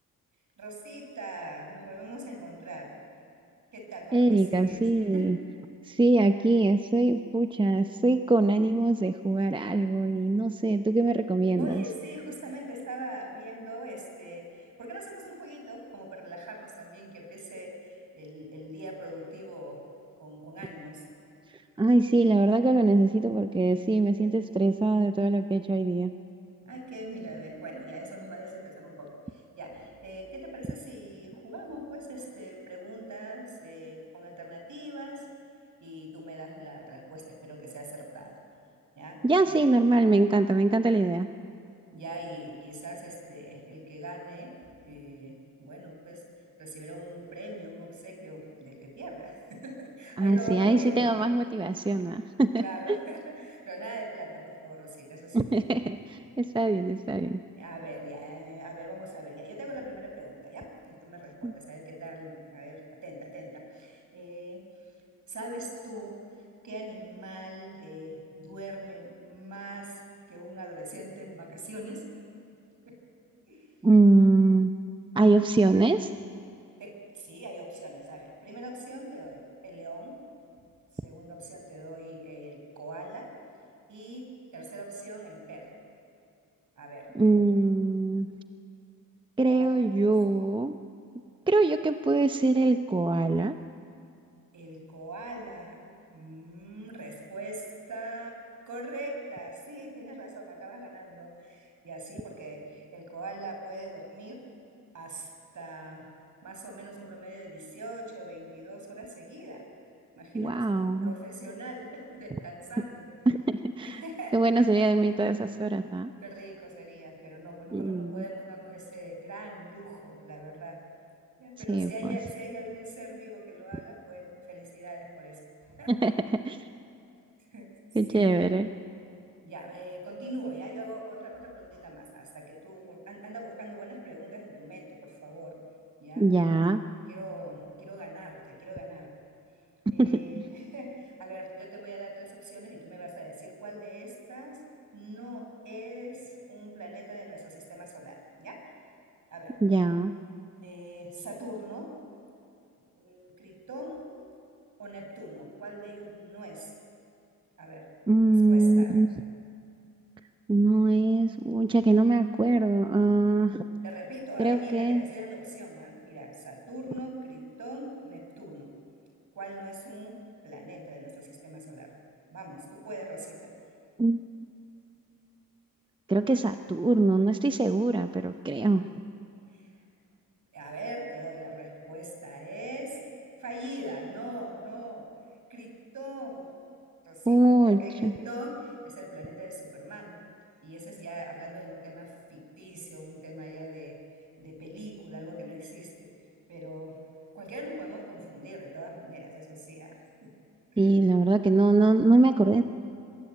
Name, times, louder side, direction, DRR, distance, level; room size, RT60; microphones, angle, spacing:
voice 1, 0.6-2.9 3.7-5.3 11.6-19.8 20.2-21.0 26.6-35.2 35.8-38.4 39.0-39.6 41.9-46.2 46.6-51.1 52.6-55.6 57.6-64.9 65.3-72.0 72.9-73.0 73.5-73.7 76.8-80.2 81.0-83.3 83.9-85.8 86.8-87.4 89.5-89.7 94.5-98.4 98.7-104.4 104.9-106.1 106.4-109.6 110.2-113.1 113.8-114.7 116.2-120.8 121.4-125.4 125.7-126.1 127.5-127.7 128.1-128.2 129.4-135.6 136.0-136.3 137.1-139.3 139.9-144.6 144.9-148.6 149.3-149.6 150.6-151.9 153.0-154.0 154.8-156.7 157.6-157.9 158.3-158.9 163.8-168.7 169.3-170.2 170.4-171.9 172.3-173.5 179.5-179.8 180.5-183.0 183.4-185.0 185.5-186.5 187.0-190.2 190.6-194.0 194.4-196.1 196.5-197.0 197.3-200.4 200.7-200.9, right 1 dB, 55° right, 3 dB, 6.2 m, -42 dB
voice 2, 4.1-5.4 5.9-11.8 21.8-26.1 39.2-41.3 50.2-53.0 55.3-57.4 61.4-61.5 73.8-74.7 75.1-76.1 87.1-88.3 89.4-90.7 91.5-93.6 110.3-111.1 113.3-114.0 114.3-116.1 117.7-118.2 121.7-122.2 125.9-126.6 127.9-128.7 136.2-136.8 140.0-140.1 140.4-140.5 149.6-150.1 158.1-159.1 160.5-163.6 164.4-165.0 174.0-174.2 176.1-178.9 187.3-188.1 200.8-202.6, right 2 dB, 15° right, 8 dB, 0.7 m, -23 dB
25.5 x 20.5 x 9.0 m, 2.6 s
cardioid pair, 105°, 35 cm